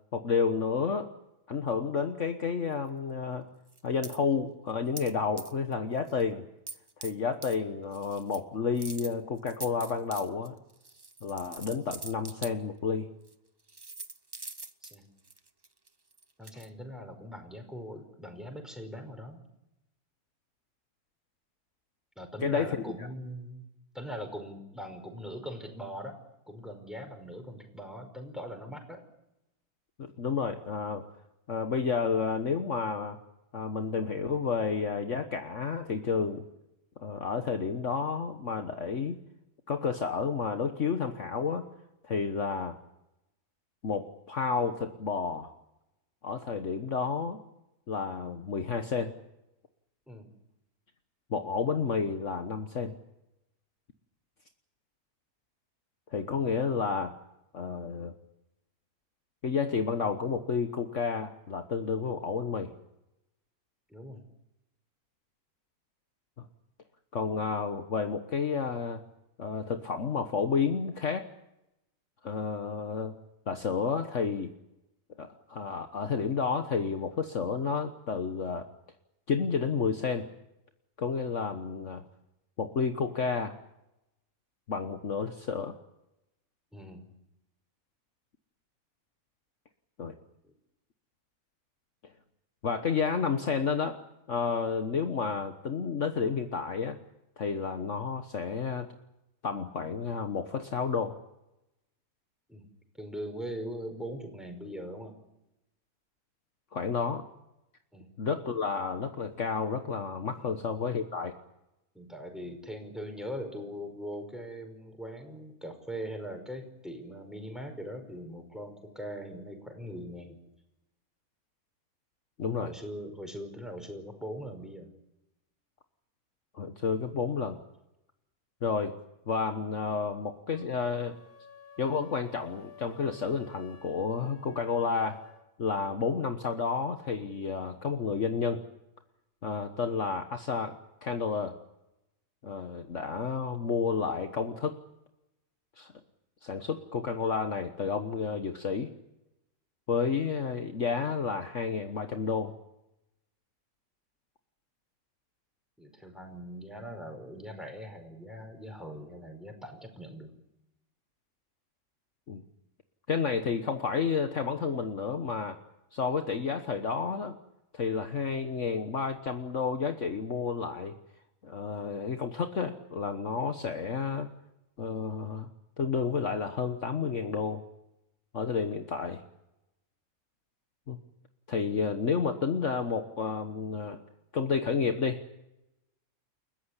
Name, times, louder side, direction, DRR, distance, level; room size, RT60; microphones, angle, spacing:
voice 1, 0.1-1.1 1.5-3.4 3.8-6.5 7.0-10.5 11.2-13.1 22.4-23.1 30.0-31.0 31.5-33.2 33.5-36.4 37.0-39.2 39.7-41.6 42.0-42.8 43.8-45.5 46.2-47.4 47.9-49.1 51.3-53.0 56.1-57.1 57.5-58.1 59.4-62.7 66.4-66.5 67.1-69.0 69.4-71.3 72.2-73.1 73.5-74.5 75.2-78.7 79.3-80.3 81.0-82.0 82.6-83.6 84.7-85.7 90.0-90.2 92.6-94.0 94.3-97.0 97.4-98.9 99.4-101.2 106.7-107.2 108.2-111.4 122.4-122.7 126.5-127.6 128.6-129.0 129.3-131.1 131.8-135.2 135.6-138.6 139.4-140.8 141.0-141.5 142.4-144.8 145.8-145.9 146.4-148.9 149.9-152.5 162.3-162.4 163.1-165.6 165.9-167.4 167.7-171.0 171.4-174.3 174.8-175.5 175.8-177.6 178.3-179.2 180.9-181.0 181.5-184.0 184.3-185.2, left 5 dB, 55° left, 7 dB, 1.5 m, -31 dB
sound 1, 3.7-4.2 5.0-5.1 5.4-5.7 6.1-6.2 6.7-7.1 7.4-7.6 7.9-8.4 8.7-12.5 13.3-13.4 13.7-16.7, right 3 dB, 20° right, 0.8 m, -43 dB
voice 2, 16.4-19.4 22.2-23.7 23.9-26.2 26.5-29.0 50.1-50.3 63.9-64.2 86.7-87.1 90.4-90.5 102.5-102.7 103.0-105.1 107.9-108.2 110.4-110.6 111.9-120.4 122.4-124.9 155.8-160.3, equal, ahead, 5 dB, 5.3 m, -41 dB
sound 2, 130.5-135.5, left 6 dB, 70° left, 2.5 m, -54 dB
29.5 x 14.5 x 9.8 m, 0.89 s
omnidirectional pair, 1.6 m